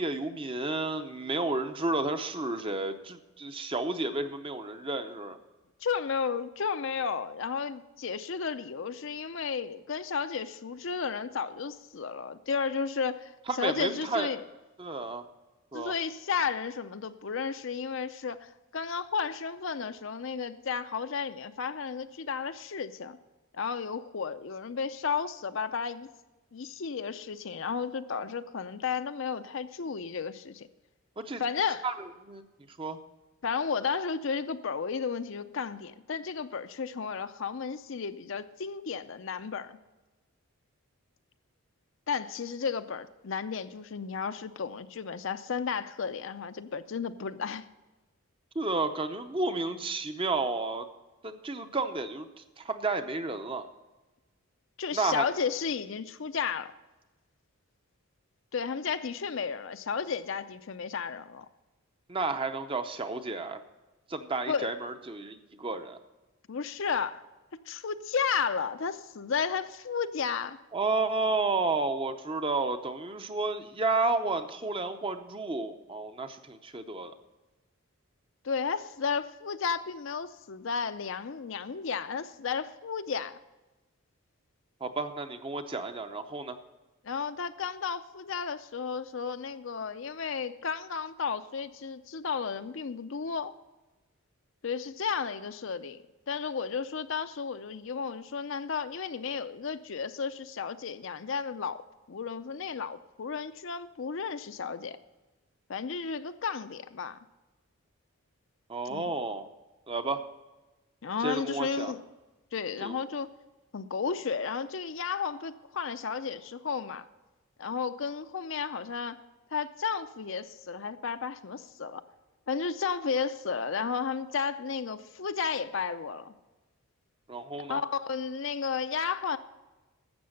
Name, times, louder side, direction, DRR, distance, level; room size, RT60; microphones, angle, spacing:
voice 1, 0.0-5.4 13.5-14.3 14.8-15.2 15.7-15.9 31.2-31.4 31.8-32.4 32.8-33.0 48.5-50.9 51.2-53.7 54.9-55.3 62.1-63.6 64.1-66.0 70.7-77.1 84.8-86.6 108.7-109.5 109.9-110.2 111.2-111.9 112.8-113.0 127.3-127.8, right 3 dB, 25° right, 8 dB, 0.6 m, -31 dB
voice 2, 5.8-13.3 13.6-14.4 15.7-23.2 23.5-26.1 26.5-30.7 31.4-31.9 33.4-39.8 42.1-47.6 54.8-56.7 58.5-61.5 64.5-64.7 66.5-67.2 67.7-70.6 78.4-83.4 87.0-93.5 94.6-96.0 96.3-101.8 102.1-105.0 105.7-107.2 108.9-109.1 111.0-112.0 112.5-113.3 113.7-117.0 117.6-119.2 119.5-122.0 122.5-126.3 127.6-129.4, left 6 dB, 60° left, 11 dB, 0.5 m, -33 dB
12.0 x 7.9 x 6.5 m, 1.1 s
head